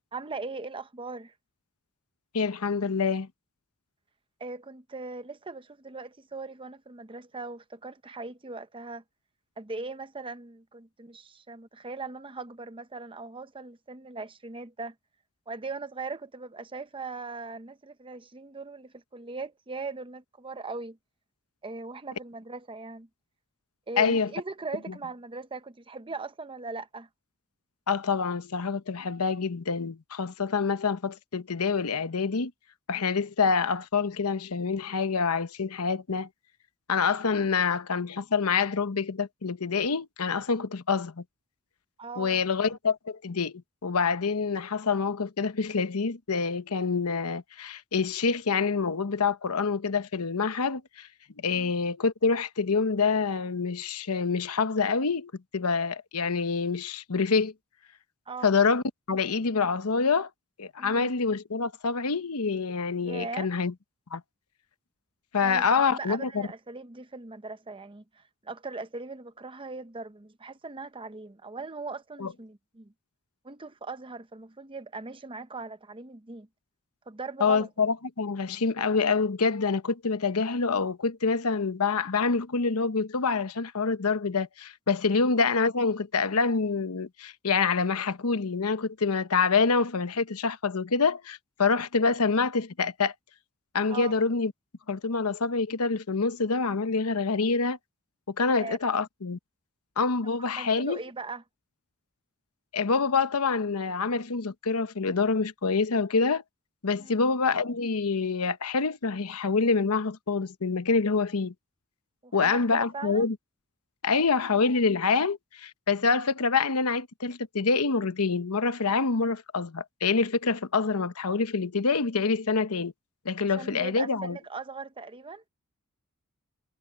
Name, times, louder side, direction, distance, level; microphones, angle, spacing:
voice 1, 0.1-1.3 4.4-9.0 9.6-14.9 15.5-21.0 21.6-23.1 23.9-27.1 42.0-42.4 51.5-51.7 58.3-58.5 60.8-61.1 63.0-63.5 65.4-72.9 73.4-76.5 77.1-77.7 93.9-94.1 98.5-98.8 100.5-101.4 106.9-107.2 112.2-113.2 123.4-125.4, right 3 dB, 25° right, 0.9 m, -39 dB
voice 2, 2.3-3.3 24.0-24.3 27.9-32.5 32.9-36.3 36.9-41.2 42.2-51.1 51.4-57.5 58.4-58.8 59.1-60.3 60.6-63.7 64.1-64.2 65.3-66.5 72.2-72.3 77.4-93.1 93.7-94.5 94.9-97.8 98.3-99.4 100.0-101.0 102.7-106.4 106.8-111.5 112.3-113.4 114.0-122.9 123.2-124.4, left 4 dB, 85° left, 0.9 m, -26 dB
head